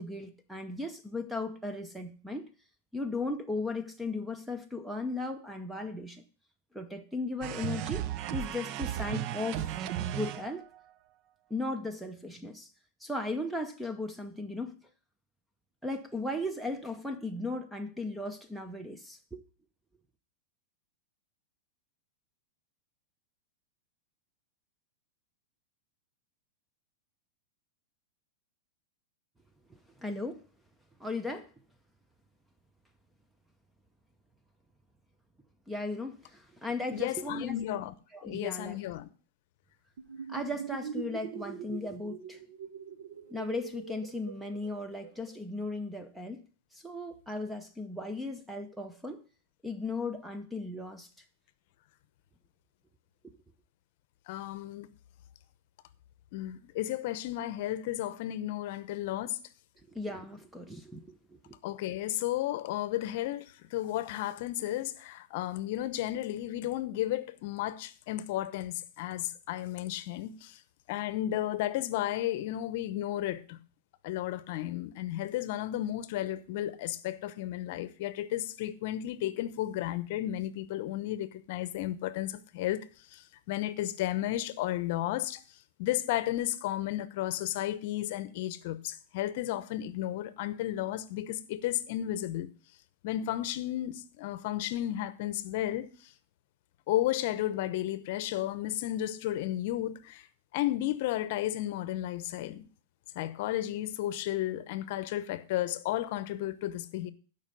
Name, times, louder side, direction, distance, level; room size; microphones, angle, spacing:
voice 1, 0.0-2.5 2.9-6.2 6.7-10.6 11.5-12.7 13.0-14.8 15.8-19.4 30.0-30.4 31.0-31.5 35.7-37.6 38.1-38.8 40.3-42.4 43.3-46.4 46.7-49.2 49.6-51.1 59.9-61.5, left 2 dB, 5° right, 0.7 m, -36 dB
sound 1, 7.4-10.8, right 12 dB, 45° right, 0.5 m, -35 dB
voice 2, 36.9-37.9 38.2-39.1 54.3-54.9 56.3-59.4 61.6-70.6 70.9-73.6 74.0-82.9 83.1-85.4 85.8-92.5 93.0-95.9 96.9-100.2 100.5-102.7 103.1-107.1, left 13 dB, 55° left, 0.8 m, -33 dB
sound 2, 40.0-45.3, right 8 dB, 70° right, 1.0 m, -42 dB
12.0 x 5.4 x 5.3 m
supercardioid pair, 140°, 0 cm